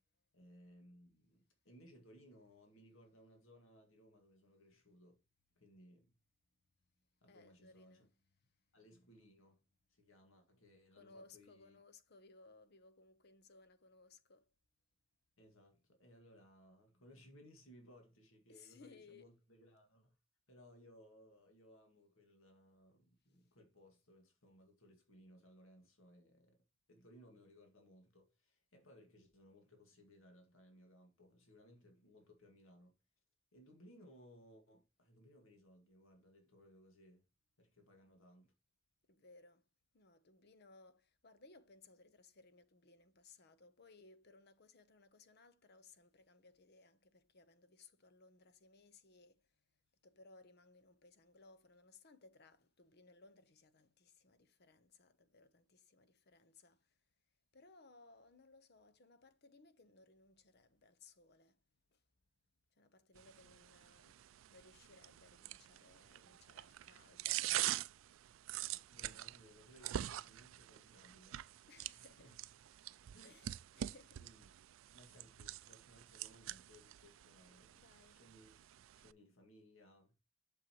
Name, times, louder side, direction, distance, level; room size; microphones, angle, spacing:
voice 1, 0.3-5.2 5.6-6.2 7.2-8.1 8.7-9.6 9.9-11.8 15.4-20.1 20.5-33.0 33.5-37.2 37.6-38.5 68.7-72.4 73.1-74.5 74.9-77.7 78.1-78.5 78.9-80.1, equal, 90° left, 2.0 m, -63 dB
voice 2, 7.3-8.1 11.0-14.5 18.5-19.2 39.1-39.6 39.9-49.4 50.0-56.9 57.5-61.6 62.8-64.2 64.5-67.5 71.7-72.3 73.2-74.2 77.7-78.2, left 3 dB, 55° left, 0.9 m, -63 dB
sound 1, 63.2-79.1, right 13 dB, 75° right, 0.3 m, -45 dB
7.5 x 6.7 x 3.0 m
head